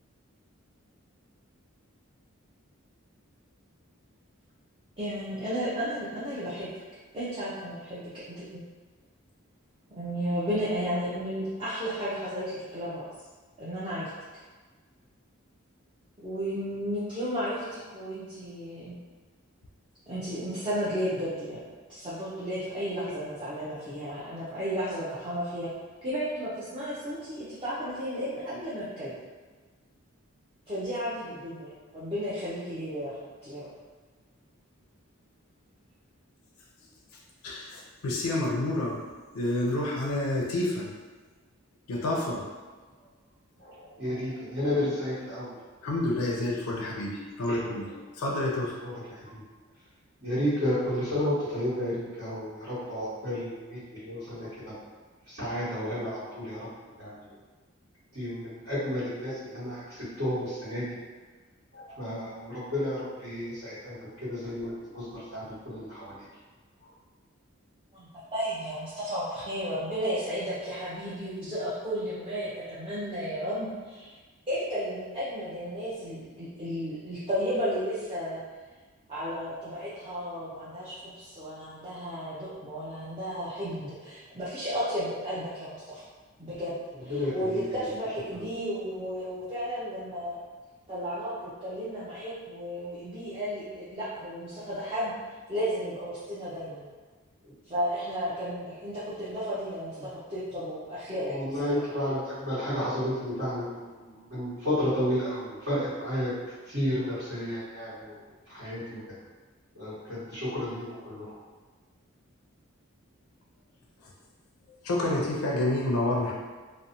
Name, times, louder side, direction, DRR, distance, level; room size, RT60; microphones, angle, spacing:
voice 1, 5.0-6.7 7.1-8.0 8.3-8.6 10.0-13.1 13.6-14.1 16.2-19.0 20.1-21.6 21.9-25.7 26.0-29.1 30.7-33.2 33.4-33.7 67.9-74.1 74.5-78.4 79.1-86.0 86.4-90.4 90.9-95.1 95.5-96.9 97.6-101.8, equal, 25° right, -11 dB, 0.5 m, -33 dB
voice 2, 37.4-39.0 39.3-40.9 41.9-42.4 45.8-48.8 114.0-114.1 114.8-116.3, left 1 dB, 80° left, -3 dB, 0.4 m, -29 dB
voice 3, 43.6-45.5 47.5-47.6 48.8-49.4 50.2-54.7 55.3-56.7 57.0-57.4 58.1-61.0 61.7-66.2 66.8-66.9 87.1-87.9 88.3-88.5 97.4-97.5 100.0-100.1 101.2-106.3 106.6-108.2 108.5-109.0 109.7-111.2, left 1 dB, 60° right, -16 dB, 1.4 m, -32 dB
2.8 x 2.0 x 2.6 m, 1.4 s
head